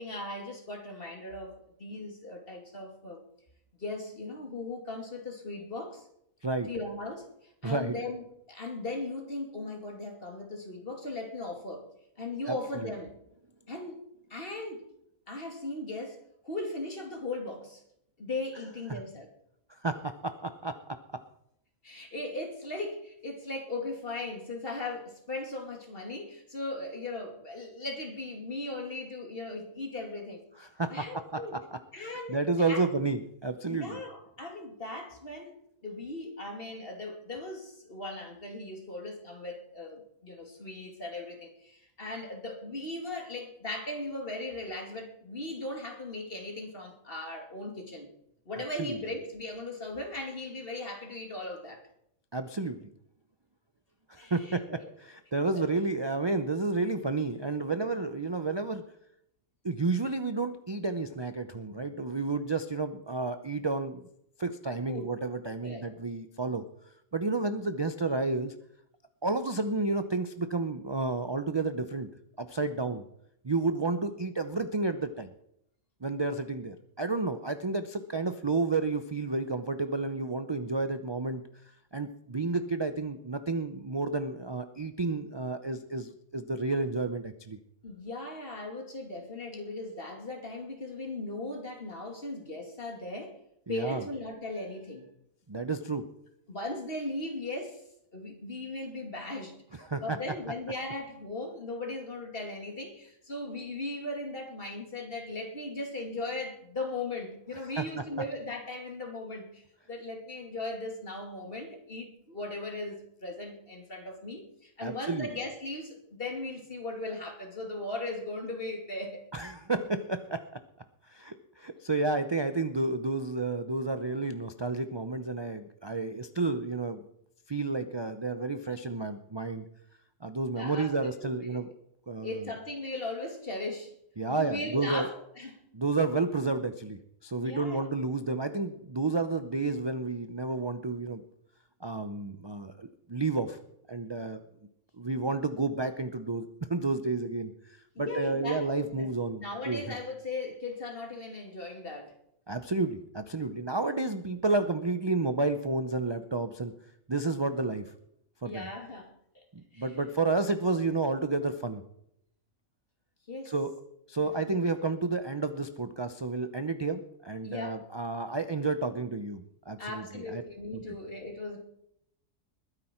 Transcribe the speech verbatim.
Yeah, I just got reminded of these uh, types of uh, guests, you know, who, who comes with a sweet box to Right, your house, and right, then and then you think, oh my God, they have come with a sweet box, so let me offer, and you offer absolutely. them, and and I have seen guests who will finish up the whole box, they eating themselves. It, it's like it's like okay, fine, since I have spent so much money, so uh, you know, let it be me only to, you know, eat everything. and That is and also funny. Absolutely. yeah, I mean, that's when we, I mean, uh, there, there was one uncle, he used to always come with, uh, you know, sweets and everything. And the, we were like, that time we were very relaxed, but we don't have to make anything from our own kitchen. Whatever he Absolutely. brings, we are going to serve him, and he'll be very happy to eat all of that. Absolutely. That was really, I mean, this is really funny. And whenever, you know, whenever, usually we don't eat any snack at home, right? We would just, you know, uh, eat on fixed timing, Food. whatever timing Correct. that we follow. But, you know, when the guest arrives, all of a sudden, you know, things become uh, altogether different, upside down. You would want to eat everything at the time when they are sitting there. I don't know. I think that's a kind of flow where you feel very comfortable and you want to enjoy that moment. And being a kid, I think nothing more than uh, eating uh, is is is the real enjoyment actually. Yeah, yeah, I would say definitely, because that's the time, because we know that now since guests are there, parents Yeah, will not tell anything. that is true. Once they leave, yes, we, we will be bashed. But then when they are at home, nobody is going to tell anything. So we, we were in that mindset that let me just enjoy the moment. You know, we used to live at that time in the moment, that let me enjoy this now moment, eat whatever is present in front of me. And once the Absolutely. guest leaves, then we'll see what will happen. So the war is going to be there. So yeah, I think I think tho- those uh, those are really nostalgic moments, and I I still, you know, feel like uh, they are very fresh in my mind. Uh, those Yeah, memories are still, you know, it's uh, something we will always cherish. yeah, We yeah, will those are laugh. those are well preserved actually. So we don't Yeah, want to lose them. I think those are the days when we never want to, you know, um, uh, leave off, and uh, we want to go back into those those days again. But yeah, uh, yeah, that, life moves on nowadays I ahead. would say kids are not even enjoying that. Absolutely, absolutely. Nowadays, people are completely in mobile phones and laptops, and this is what the life for them. Yeah. But but for us, it was, you know, altogether fun. Yes. So, so I think we have come to the end of this podcast. So we'll end it here. And uh, Yeah, uh, I enjoyed talking to you. Absolutely. I absolutely. Me okay. too. It it was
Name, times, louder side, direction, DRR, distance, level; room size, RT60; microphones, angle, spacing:
voice 1, 0.0-3.2 3.8-6.1 6.7-11.9 12.2-13.1 13.7-14.0 14.3-14.8 15.3-17.8 18.2-19.3 21.8-30.4 30.9-31.6 31.9-32.9 33.7-35.5 35.8-48.1 48.5-51.8 54.2-54.9 55.5-55.6 64.9-65.1 65.6-65.8 87.8-93.4 93.7-95.1 96.5-97.8 98.1-99.6 100.0-119.2 130.6-130.9 131.2-131.6 132.2-133.9 134.2-135.6 137.4-137.9 147.9-149.1 149.4-152.1 158.4-159.4 159.7-159.9 163.3-163.5 164.2-164.6 167.4-167.8 169.8-171.6, left 2 dB, 40° left, 2 dB, 2.8 m, -38 dB
voice 2, 7.6-7.9 18.9-19.0 19.8-21.0 30.6-31.4 31.7-34.0 48.8-49.0 52.3-52.9 54.1-54.6 55.1-58.8 59.6-64.0 64.4-66.7 67.1-68.5 69.2-72.1 72.4-73.0 73.4-75.3 76.0-81.4 81.9-87.6 93.7-94.0 95.5-96.1 99.8-100.2 107.8-107.9 114.8-115.3 119.3-120.4 121.1-127.0 127.5-129.7 130.2-131.7 132.1-132.5 134.2-135.1 135.7-141.2 141.8-143.6 143.9-144.4 145.0-147.5 148.0-150.0 152.5-156.7 157.1-157.8 158.4-158.7 159.5-161.8 163.5-163.7 164.1-170.4 170.7-171.0, right 3 dB, 30° right, 9 dB, 0.5 m, -31 dB
21.0 x 9.9 x 4.5 m, 0.74 s
omnidirectional pair, 1.5 m